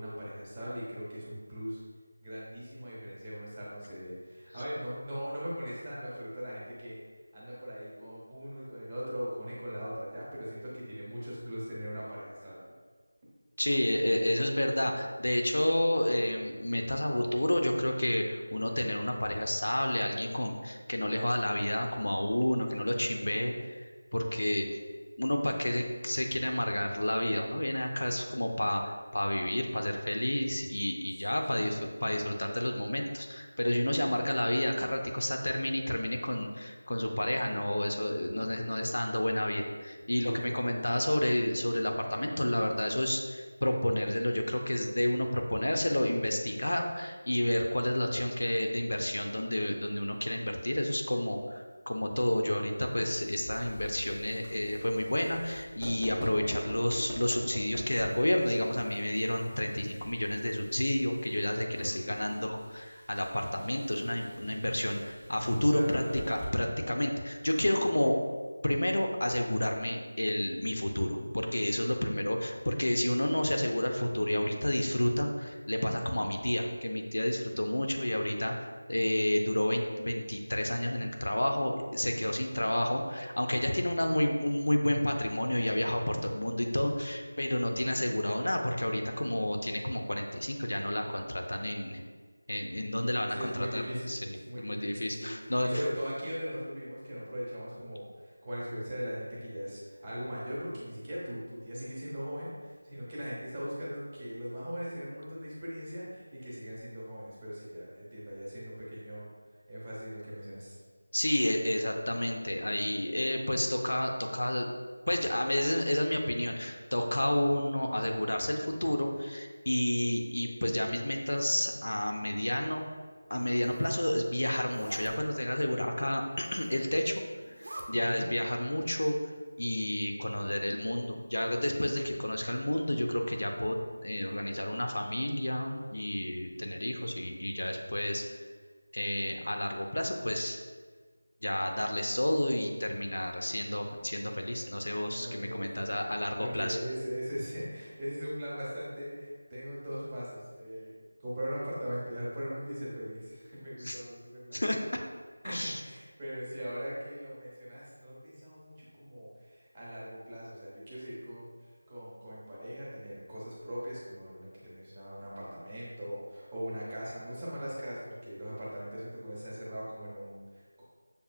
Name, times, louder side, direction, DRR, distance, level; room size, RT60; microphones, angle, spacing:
voice 1, 0.0-1.8 2.2-7.0 7.3-12.6 23.2-23.4 31.3-31.6 40.2-41.0 61.7-62.2 64.4-64.9 65.7-66.3 93.3-94.1 94.5-109.3 109.7-110.7 127.9-128.3 145.2-145.9 146.4-154.6 155.4-170.8, equal, 15° right, -7 dB, 0.7 m, -40 dB
voice 2, 13.6-24.7 25.2-68.2 68.6-92.0 92.5-93.8 94.1-95.8 111.1-114.7 115.1-122.9 123.3-127.1 127.6-129.2 129.6-133.8 134.0-138.2 138.9-140.6 141.4-146.8 153.8-154.0 154.5-155.0 155.4-155.8, left 1 dB, 70° left, 3 dB, 0.5 m, -30 dB
sound 1, 52.5-66.5, equal, ahead, 0.3 m, -46 dB
Zipper (clothing), 123.2-124.0 124.6-125.1 126.2-126.9 127.3-127.9, right 1 dB, 50° right, 0.5 m, -46 dB
6.5 x 2.4 x 2.5 m, 1.5 s
figure-of-eight pair, 175°, 0 cm